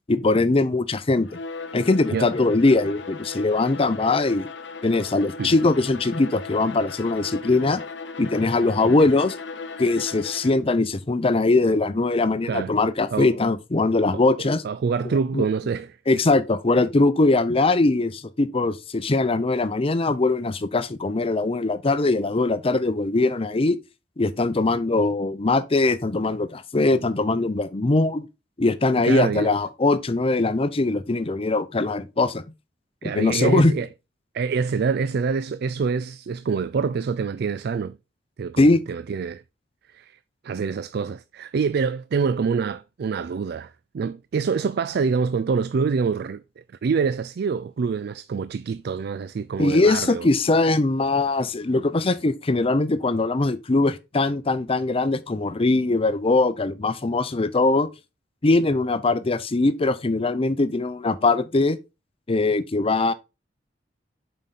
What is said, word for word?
y por ende mucha gente. Hay gente que está todo el día, y que se levantan, va, y tenés a los chicos que son chiquitos que van para hacer una disciplina, y tenés a los abuelos que se sientan y se juntan ahí desde las nueve de la mañana claro. a tomar café, están jugando las bochas. A jugar truco, no sé. Exacto, a jugar al truco y a hablar, y esos tipos se llegan a las nueve de la mañana, vuelven a su casa a comer a la una de la tarde, y a las dos de la tarde volvieron ahí, y están tomando mate, están tomando café, están tomando un vermut, y están ahí claro, hasta bien. las ocho, nueve de la noche, y los tienen que venir a buscar las esposas. Claro, no se es, esa edad, esa edad eso, eso es, es como deporte, eso te mantiene sano. Te, ¿Sí? te mantiene hacer esas cosas. Oye, pero tengo como una, una duda, ¿no? ¿Eso, eso pasa, digamos, con todos los clubes? Digamos, ¿River es así o clubes más como chiquitos, más así como Y eso quizá es más... Lo que pasa es que generalmente cuando hablamos de clubes tan, tan, tan grandes como River, Boca, los más famosos de todos, tienen una parte así, pero generalmente tienen una parte eh, que va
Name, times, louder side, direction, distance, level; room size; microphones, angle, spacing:
voice 1, 0.1-1.4 1.7-4.5 4.8-7.8 8.2-9.4 9.8-14.6 15.0-15.4 16.1-23.8 24.2-28.2 28.6-32.4 33.0-33.7 38.6-38.8 49.6-57.9 58.4-61.8 62.3-63.1, left 2 dB, 30° left, 0.6 m, -21 dB
Bowed string instrument, 1.2-10.7, left 4 dB, 70° left, 0.9 m, -37 dB
voice 2, 14.4-16.0 26.9-27.0 29.0-29.5 33.0-33.9 34.3-38.0 38.4-39.4 39.9-40.2 40.4-46.4 46.8-50.3, right 5 dB, 60° right, 0.4 m, -26 dB
7.3 x 5.2 x 4.1 m
head